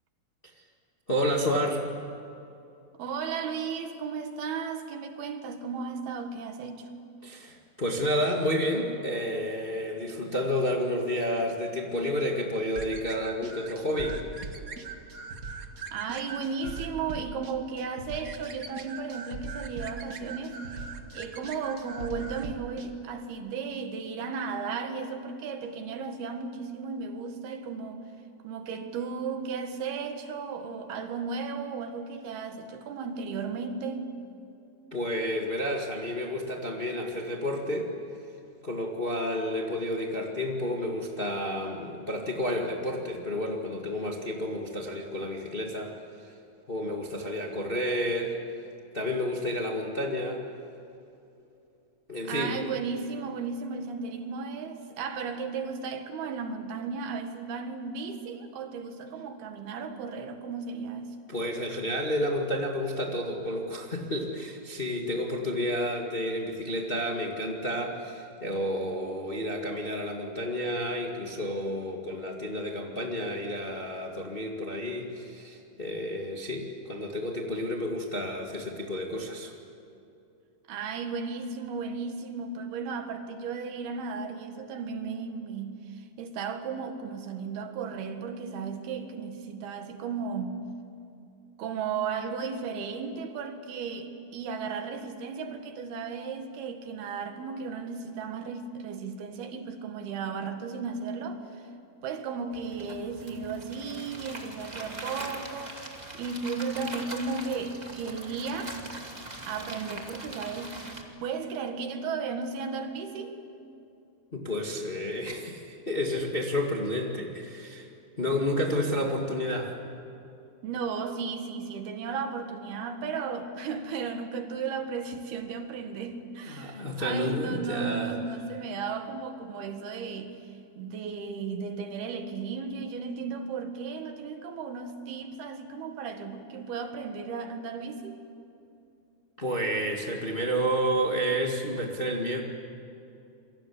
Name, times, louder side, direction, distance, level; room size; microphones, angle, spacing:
voice 1, 1.1-1.8 7.2-14.2 34.9-37.9 38.6-45.9 46.7-48.3 48.9-50.4 52.1-52.6 61.3-79.5 114.3-117.9 118.2-119.7 126.4-128.2 139.4-142.4, equal, 25° left, 1.2 m, -30 dB
voice 2, 3.0-6.9 15.9-20.9 21.1-28.0 28.4-34.1 52.3-61.2 80.7-90.6 91.6-101.7 102.0-108.8 109.5-110.8 111.2-113.4 120.6-130.4 130.8-138.2, right 5 dB, 90° right, 3.7 m, -35 dB
sound 1, 12.7-22.9, right 4 dB, 65° right, 0.8 m, -40 dB
sound 2, 102.5-111.0, right 1 dB, 15° right, 1.6 m, -42 dB
28.0 x 23.0 x 8.5 m
omnidirectional pair, 4.3 m